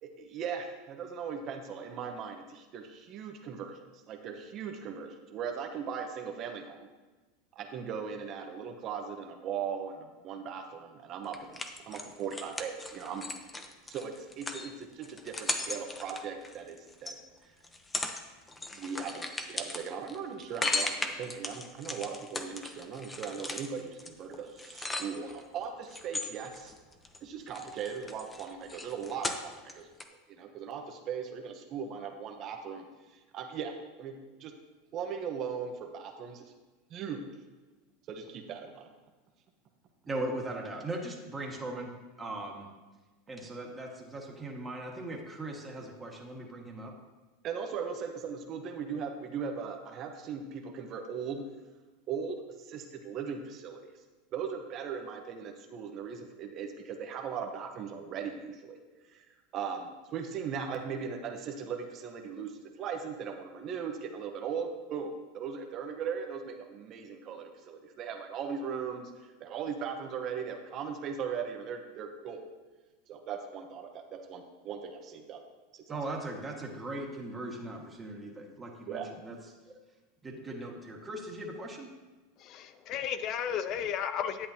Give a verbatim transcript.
Yeah, that doesn't always pencil in my mind. It's a, they're huge conversions. Like they're huge conversions. Whereas I can buy a single family home. I can go in and add a little closet and a wall and one bathroom, and I'm up in, I'm up in forty-five days. You know, I'm so it's it's it's, it's just a different scale of project that is that we haven't we haven't taken on. I'm not even sure I know. I'm thinking I'm, I know a lot of people in the industry. I'm not even sure I know anybody who's converted us. Office space, yes, it's just complicated. There's a lot of plumbing that goes. There's a lot of plumbing that goes. You know, because an office space or even a school might have one bathroom. Um, yeah, I mean, just plumbing alone for bathrooms is huge. So just keep that in mind. No, without a doubt. No, just brainstorming. Um, and so that, that's that's what came to mind. I think we have Chris that has a question. Let me bring him up. And also, I will say this on the school thing. We do have we do have. Uh, I have seen people convert old old assisted living facilities. Those are better, in my opinion, than schools. And the reason is because they have a lot of bathrooms already, usually. Um, so we've seen that, like maybe an, an assisted living facility loses its license. They don't want to renew. It's getting a little bit old. Boom. Those, if they're in a good area, those make amazing co-living facilities. They have like all these rooms, they have all these bathrooms already, they have a common space already, and they're they're gold. So that's one thought. That that's one one thing I've seen done. Oh, that's a that's a great conversion opportunity. That, like you yeah. mentioned, that's good. Good note here. Chris, did you have a question? Hey guys, hey, I'm here.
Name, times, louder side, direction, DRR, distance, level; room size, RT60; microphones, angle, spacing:
voice 1, 0.0-3.8 4.1-6.9 7.6-13.6 13.9-17.2 18.7-26.7 27.2-29.9 30.3-32.8 33.3-34.5 34.9-36.4 36.9-37.2 38.1-38.9 47.4-51.4 52.1-53.8 54.3-58.8 59.1-59.2 59.5-72.5 73.1-75.4 75.7-76.0 78.9-79.1, right 6 dB, 45° right, 4 dB, 1.1 m, -38 dB
sound 1, 11.3-17.2 17.6-18.2 18.5-25.4 25.9-27.2 27.5-29.7 30.0-30.1, left 2 dB, 15° left, 0.8 m, -37 dB
voice 2, 40.1-41.9 42.2-42.7 43.3-46.9 75.9-79.4 79.7-79.8 80.2-81.9, right 2 dB, 15° right, 0 dB, 1.8 m, -39 dB
voice 3, 82.4-84.5, left 8 dB, 45° left, 11 dB, 0.5 m, -33 dB
10.5 x 8.5 x 2.9 m, 1.2 s
supercardioid pair, 115°, 0 cm